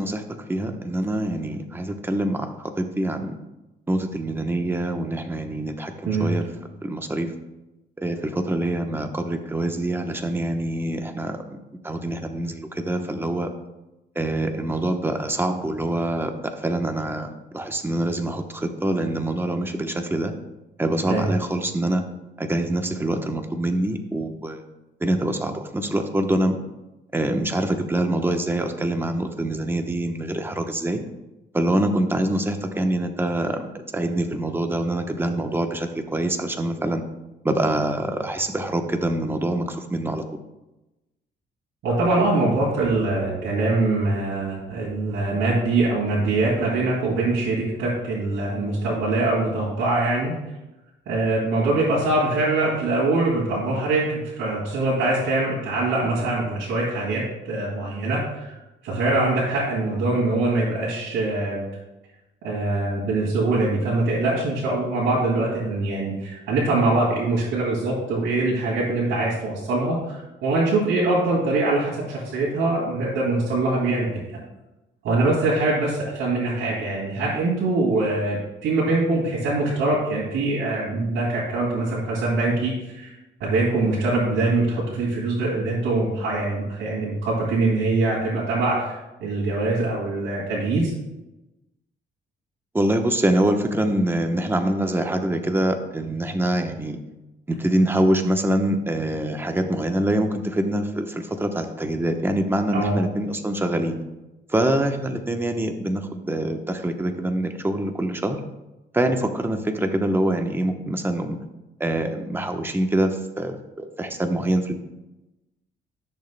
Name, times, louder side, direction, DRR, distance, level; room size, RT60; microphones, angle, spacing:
voice 1, 0.0-3.3 3.9-6.4 6.8-7.3 8.0-11.6 11.8-13.5 14.1-20.3 20.8-22.0 22.4-24.6 25.0-26.6 27.1-31.0 31.5-37.0 37.4-40.2 92.7-97.0 97.5-104.0 104.5-108.4 108.9-111.4 111.8-114.7, right 1 dB, 10° right, 5 dB, 0.9 m, -25 dB
voice 2, 41.8-50.3 51.1-58.6 58.8-61.6 62.4-74.1 74.3-74.4 75.0-83.1 83.4-90.9 102.7-102.9, right 2 dB, 85° right, -6 dB, 2.3 m, -23 dB
14.0 x 6.5 x 2.2 m, 0.99 s
cardioid pair, 90°, 20 cm